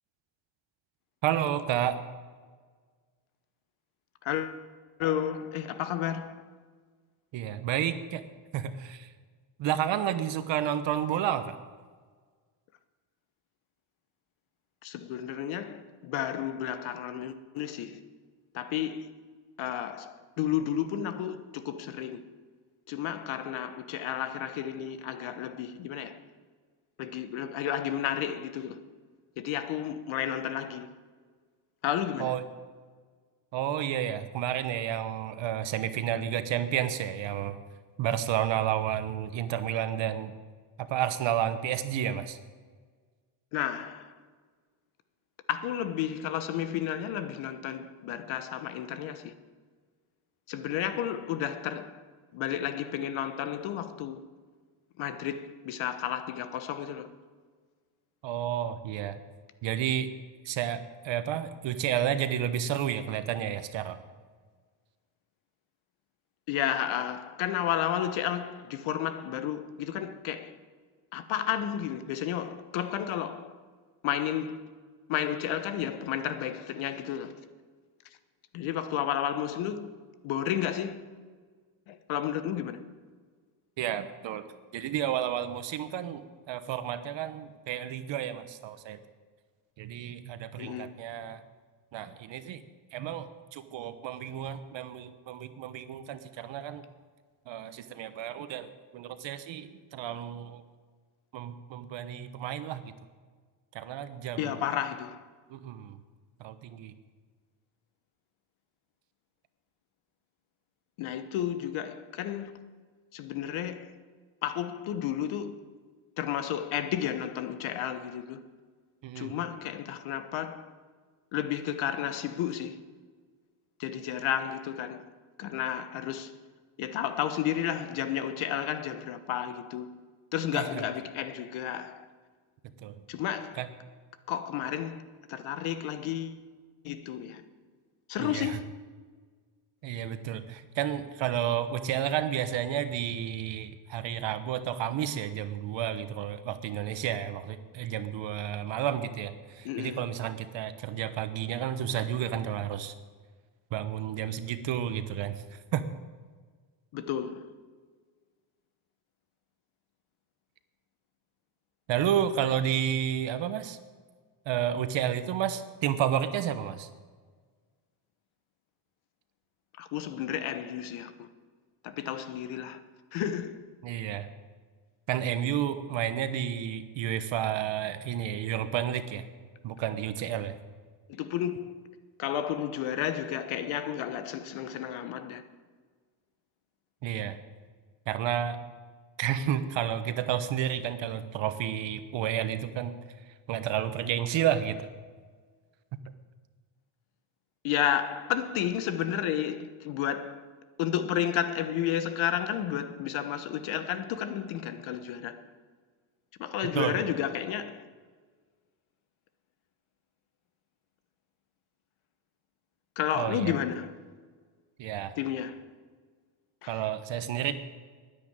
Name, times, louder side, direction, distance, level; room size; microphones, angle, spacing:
voice 1, 1.2-2.0 7.3-8.2 8.5-9.1 9.6-11.6 32.2-32.4 33.5-37.6 38.0-40.3 40.8-42.4 58.2-59.2 59.6-60.1 60.4-64.0 83.8-84.4 84.7-86.2 86.5-89.0 89.8-91.4 91.9-92.6 92.9-96.8 97.5-100.6 101.3-102.9 103.7-104.6 105.5-106.0 106.4-106.9 119.0-119.3 130.5-130.8 132.8-133.0 133.6-133.7 138.2-138.6 139.8-152.9 153.7-155.4 155.7-155.8 161.9-163.8 164.5-166.9 173.8-174.3 175.1-179.3 179.6-180.5 187.0-187.4 188.1-188.6 189.2-193.0 193.5-194.8 206.7-207.0 213.1-213.5 214.8-215.1 216.7-217.5, right 10 dB, 60° right, 1.1 m, -31 dB
voice 2, 4.2-4.6 5.0-6.4 14.8-18.0 18.5-19.1 19.6-22.2 22.9-26.2 27.0-28.8 29.4-30.9 31.8-32.3 43.5-44.1 45.5-49.3 50.5-52.0 52.3-54.2 55.0-57.1 66.5-70.5 71.1-73.5 74.0-74.6 75.1-77.5 78.5-79.9 80.2-81.1 81.9-82.8 90.6-90.9 104.4-105.2 111.0-112.6 113.1-113.9 114.4-115.5 116.2-118.4 119.1-120.7 121.3-122.8 123.8-125.0 125.4-126.3 126.8-129.9 130.3-132.1 133.1-133.6 134.3-135.0 135.3-136.4 136.8-137.4 138.1-138.7 149.6-150.0 156.9-157.5 169.8-171.3 171.8-172.8 173.1-173.6 181.1-181.7 182.2-185.4 197.6-200.5 200.8-205.4 206.4-207.8 213.0-213.9 215.2-215.6 216.6-216.8, left 10 dB, 70° left, 1.2 m, -32 dB
10.0 x 9.9 x 8.8 m
supercardioid pair, 95°, 50 cm